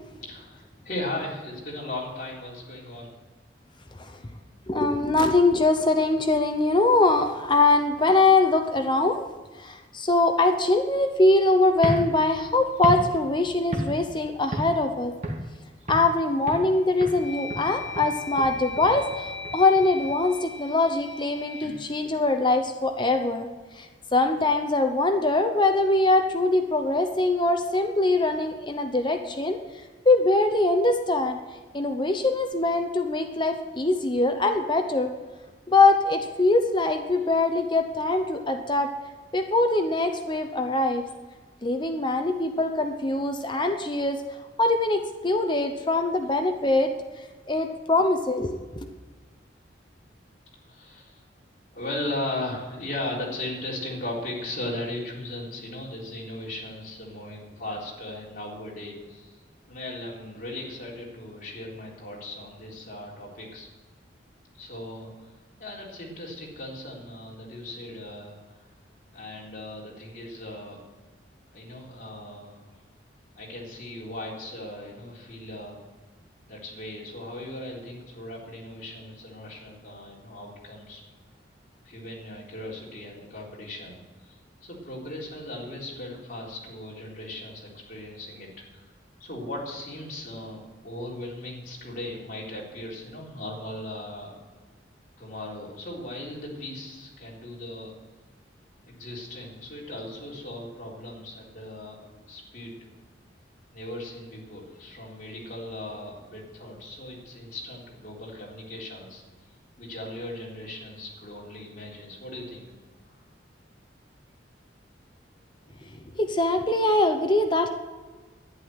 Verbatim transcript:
Hey, hi, it's been a long time. What's going on? Um, nothing, just sitting, chilling, you know. And when I look around, so I genuinely feel overwhelmed by how fast innovation is racing ahead of us. Every morning, there is a new app, a smart device, or an advanced technology claiming to change our lives forever. Sometimes I wonder whether we are truly progressing or simply running in a direction we barely understand. Innovation is meant to make life easier and better, but it feels like we barely get time to adapt before the next wave arrives, leaving many people confused, anxious, or even excluded from the benefit it promises. Well, uh, yeah, that's interesting topics uh, that you chosen. You know, these innovations are moving faster nowadays. Well, I'm really excited to share my thoughts on these uh, topics. So, yeah, that's interesting concern uh, that you said. Uh, and uh, the thing is, uh, you know, uh, I can see why it's uh, you know feel uh, that's way. So, however, I think through rapid innovations and rational uh, you know, outcomes human uh, curiosity and competition. So progress has always felt fast to generations experiencing it. So what seems uh, overwhelming today might appear, you know, normal uh, tomorrow. So while the peace can do the existing, so it also solve problems at the speed never seen before, from medical uh, breakthroughs. So it's instant global communications, which earlier generations could only imagine. So what do you think? Exactly, I agree that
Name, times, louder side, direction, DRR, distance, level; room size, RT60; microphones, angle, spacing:
voice 1, 0.2-3.1 50.6-51.2 51.7-59.4 59.7-63.7 64.6-65.3 65.6-68.4 69.1-70.8 71.5-72.6 73.3-75.8 76.5-81.0 81.8-84.4 84.6-88.9 89.2-94.3 95.2-97.9 98.8-102.7 103.7-109.2 109.8-112.7 113.1-113.2, left 1 dB, 45° left, -4 dB, 3.8 m, -37 dB
voice 2, 4.7-9.3 9.6-15.1 15.9-23.5 23.8-23.9 24.1-29.6 30.1-31.4 31.7-35.1 35.7-38.9 39.3-41.0 41.6-44.2 44.6-46.9 47.5-48.6 116.2-117.7, left 2 dB, 25° left, 6 dB, 0.8 m, -22 dB
sound 1, 11.7-14.2 14.5-14.9 15.2-16.2 16.5-16.8 17.0-20.1, equal, 35° right, 1.7 m, -33 dB
sound 2, 16.1-16.3 16.8-23.0, left 5 dB, 65° left, 2.3 m, -40 dB
11.5 x 10.5 x 7.8 m, 1.3 s
head